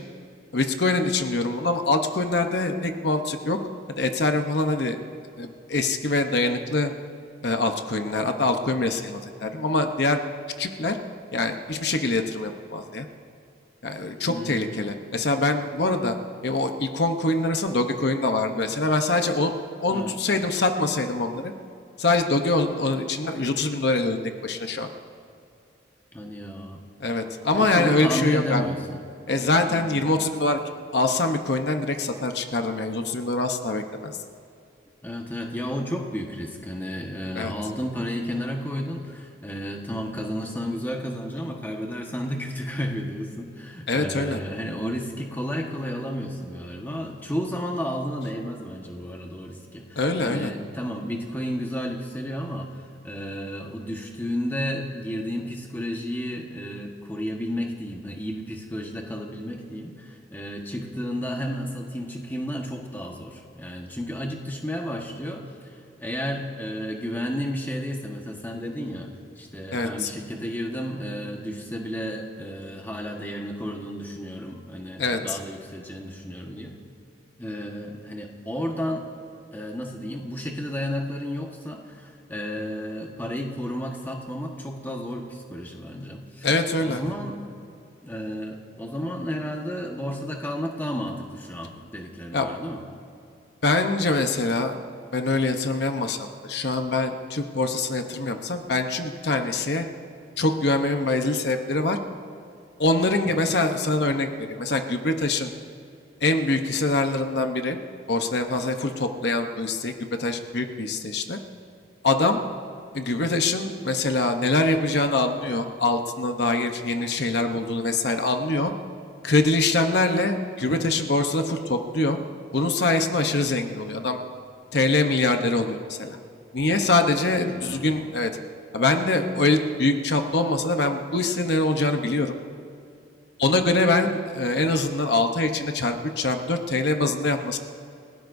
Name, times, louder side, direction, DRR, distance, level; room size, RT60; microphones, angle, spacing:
voice 1, 0.5-3.6 4.0-5.0 5.4-6.9 7.4-10.2 10.6-11.0 11.3-13.1 13.8-16.1 16.4-19.5 19.8-21.5 22.0-24.2 24.4-24.9 27.0-28.7 29.3-30.6 30.9-34.2 37.3-37.5 43.9-44.4 50.0-50.5 69.7-70.1 75.0-75.4 86.4-87.0 92.3-92.5 93.6-94.8 95.1-99.9 100.4-102.0 102.8-105.5 106.2-107.8 108.1-109.9 110.2-111.4 112.0-112.4 112.9-118.7 119.2-122.2 122.5-124.2 124.7-126.2 126.5-128.3 128.7-132.3 133.4-137.6, left 2 dB, 65° left, 6 dB, 0.9 m, -24 dB
voice 2, 14.3-14.8 19.9-20.1 26.1-26.8 27.5-29.0 29.7-30.0 35.0-76.8 77.4-79.1 79.5-86.5 86.8-87.4 88.0-92.8 103.2-103.5 127.4-127.9, equal, 10° left, 1 dB, 1.3 m, -32 dB
29.5 x 17.5 x 2.7 m, 2.5 s
head